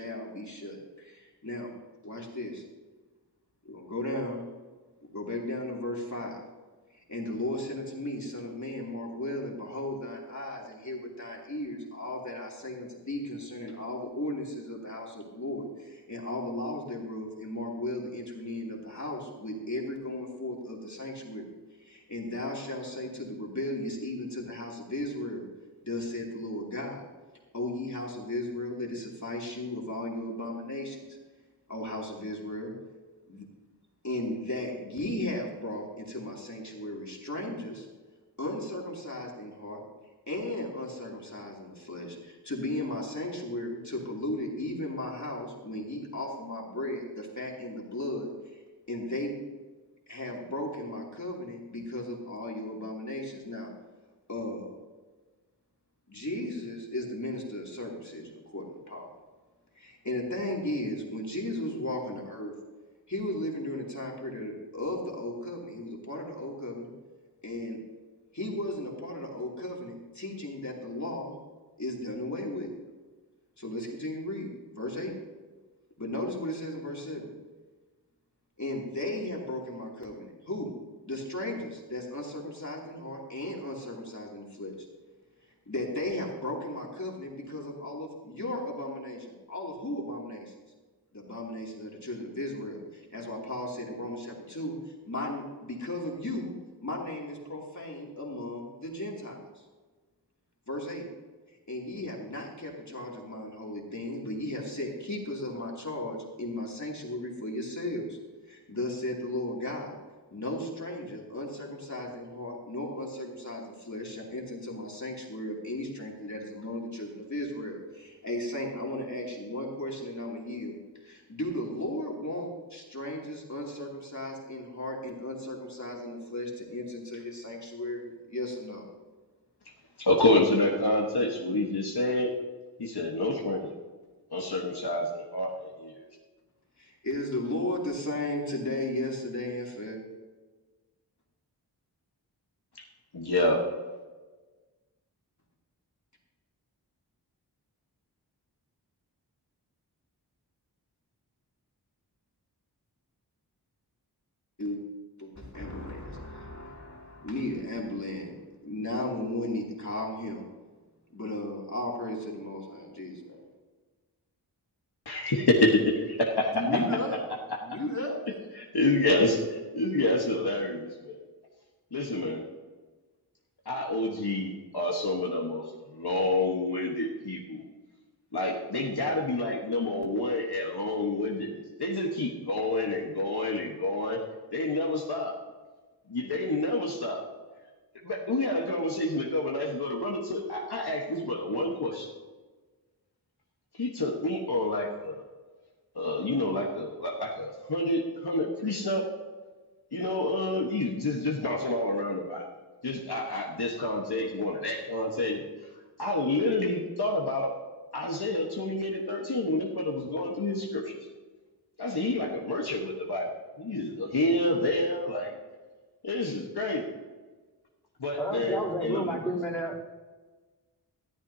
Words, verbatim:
shall be shut. Now, watch this. We're going to go down. We'll go back down to verse five. And the Lord said unto me, Son of man, mark well, and behold thine eyes, and hear with thine ears all that I say unto thee concerning all the ordinances of the house of the Lord, and all the laws thereof, and mark well the entering in of the house, with every going forth of the sanctuary. And thou shalt say to the rebellious, even to the house of Israel, Thus saith the Lord God, O ye house of Israel, let it suffice you of all your abominations, O house of Israel, in that ye have brought into my sanctuary strangers, uncircumcised in heart and uncircumcised in the flesh, to be in my sanctuary, to pollute it, even my house, when ye offer my bread, the fat and the blood, and they have broken my covenant because of all your abominations. Now, uh, Jesus is the minister of circumcision, according to Paul. And the thing is, when Jesus was walking the earth, he was living during the time period of the old covenant. He was a part of the old covenant, and he wasn't a part of the old covenant teaching that the law is done away with. So let's continue to read verse eight. But notice what it says in verse seven. And they have broken my covenant. Who? The strangers that's uncircumcised in heart and uncircumcised in the flesh. That they have broken my covenant because of all of your abominations. All of who abominations? The abominations of the children of Israel. That's why Paul said in Romans chapter two, my, because of you, my name is profaned among the Gentiles. Verse eight, and ye have not kept the charge of mine holy things, but ye have set keepers of my charge in my sanctuary for yourselves. Thus said the Lord God, no stranger, uncircumcised in heart, nor uncircumcised in flesh, shall enter into my sanctuary of any stranger that is among the children of Israel. Hey, Saint, I want to ask you one question and I'm going to yield. Do the Lord want strangers uncircumcised in heart and uncircumcised in the flesh to enter into his sanctuary? Yes or no? According to that context, what he just said, he said no stranger, uncircumcised in heart and ears. Is the Lord the same today, yesterday, and forever? Yeah. We need an ambulance. nine one one need to call him. But uh, all praise to the Most High, Jesus. Mute up. Mute up. This guy's, this guy's hilarious, man. Listen, man. I O G are some of the most long-winded people. Like, they gotta be like number one at long-windedness. They just keep going and going and going. They never stop. They never stop. We had a conversation a couple nights ago. The brother took, I, I asked this brother one question. He took me on like a, uh, you know, like a like a hundred hundred precept. You know, uh, you just just bouncing all around the Bible. Just I, I, this context, one of that context. I literally thought about Isaiah twenty-eight and thirteen when this brother was going through his scriptures. I said he like a merchant with the Bible. He's here, there, like. This is great. But uh, man, I was in room like this, man.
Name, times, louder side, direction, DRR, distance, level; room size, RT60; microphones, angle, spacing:
voice 1, 0.0-1.7 2.0-2.6 3.6-4.4 5.0-6.4 6.9-21.5 21.8-25.5 25.8-27.1 27.5-31.0 31.7-32.7 33.3-33.5 34.0-37.9 38.4-39.8 40.3-48.6 48.9-49.3 50.1-53.7 54.3-54.8 56.1-59.1 59.7-62.5 63.1-66.9 67.4-67.8 68.3-71.4 71.8-72.7 73.6-75.2 76.0-77.3 78.6-80.7 81.0-84.9 85.7-90.5 91.1-96.5 96.8-99.6 100.7-101.1 101.7-108.2 108.5-109.9 110.3-120.8 121.0-128.9 136.8-140.0 154.6-154.8 155.2-158.3 158.6-160.4 161.1-163.4 166.5-167.1 167.6-168.2, left 1 dB, 45° left, -2 dB, 2.8 m, -35 dB
voice 2, 130.0-132.3 132.8-133.7 134.3-136.0 143.1-143.6 165.1-166.8 168.6-171.2 171.9-172.4 173.7-177.6 178.3-181.5 181.8-184.2 184.5-185.3 186.1-187.2 188.0-192.1 193.8-195.2 195.9-199.0 199.9-202.4 202.8-205.4 206.0-207.5 207.9-210.9 211.8-213.3 213.6-215.4 216.0-216.8 218.0-219.2, left 2 dB, 65° left, -1 dB, 1.4 m, -28 dB
voice 3, 218.1-219.8, equal, 5° left, -6 dB, 3.2 m, -31 dB
14.0 x 13.0 x 2.8 m, 1.3 s
wide cardioid pair, 55°, 41 cm